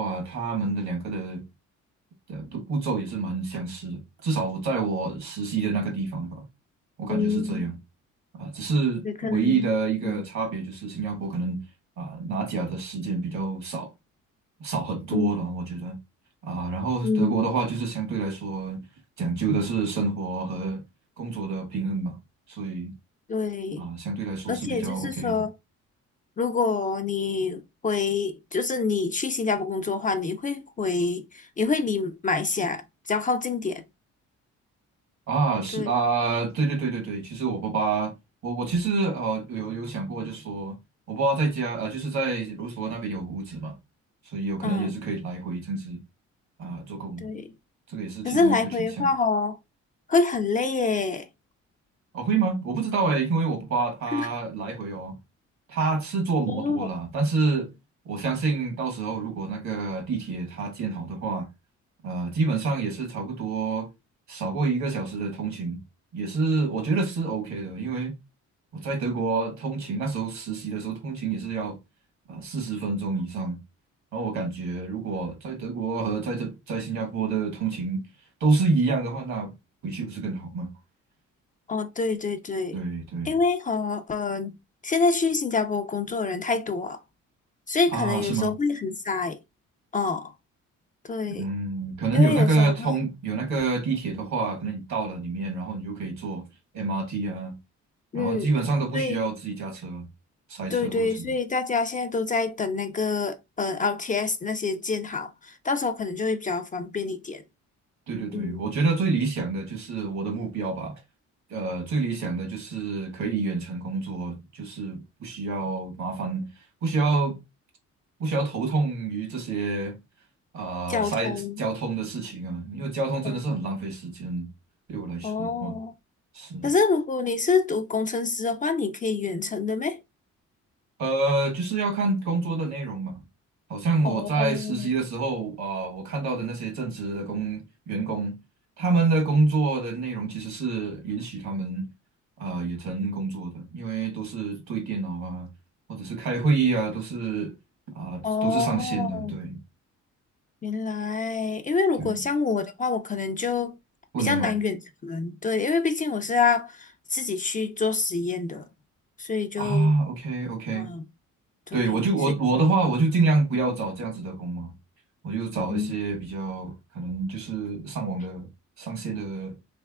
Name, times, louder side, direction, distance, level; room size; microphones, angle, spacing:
voice 1, 0.0-1.4 2.3-6.5 7.0-7.8 8.3-11.6 12.0-13.9 14.6-16.0 16.4-18.8 19.2-20.8 21.2-22.2 22.5-22.9 23.8-25.3 35.3-38.1 38.4-40.8 41.1-43.8 44.3-46.0 46.6-47.3 47.9-49.1 52.1-55.2 55.7-57.7 58.0-61.5 62.0-63.9 64.3-65.8 66.1-68.2 68.7-71.8 72.3-73.6 74.1-78.1 78.4-79.5 79.8-80.7 82.7-83.4 87.9-88.5 91.3-96.5 96.7-97.6 98.1-100.1 100.5-101.3 108.1-110.9 111.5-116.5 116.8-117.4 118.2-120.0 120.5-124.5 124.9-125.8 126.3-126.7 131.0-133.2 133.7-138.4 138.8-141.9 142.4-145.5 145.9-147.5 147.9-149.6 152.0-152.2 154.1-154.5 159.6-160.9 161.7-164.7 165.2-168.5 168.8-169.5, right 3 dB, 70° right, 1.5 m, -28 dB
voice 2, 7.1-7.6 9.0-9.7 10.0-10.2 15.1-15.3 17.0-17.5 23.3-23.8 24.5-25.5 26.4-33.8 35.7-35.9 44.6-44.9 47.2-47.5 48.2-49.6 50.1-51.3 54.1-54.3 56.5-56.9 81.7-82.8 83.3-84.6 84.8-87.0 87.7-89.4 89.9-90.3 91.1-91.4 92.1-92.9 98.1-98.5 98.9-99.2 100.7-107.4 108.3-108.7 120.9-121.5 123.2-123.4 125.2-125.9 126.6-130.0 134.0-134.9 148.2-149.3 150.6-153.7 154.2-158.7 159.2-159.9 160.7-161.0 161.7-162.0 165.7-165.9, left 4 dB, 25° left, 0.4 m, -26 dB
3.4 x 3.3 x 2.3 m
cardioid pair, 90°, 30 cm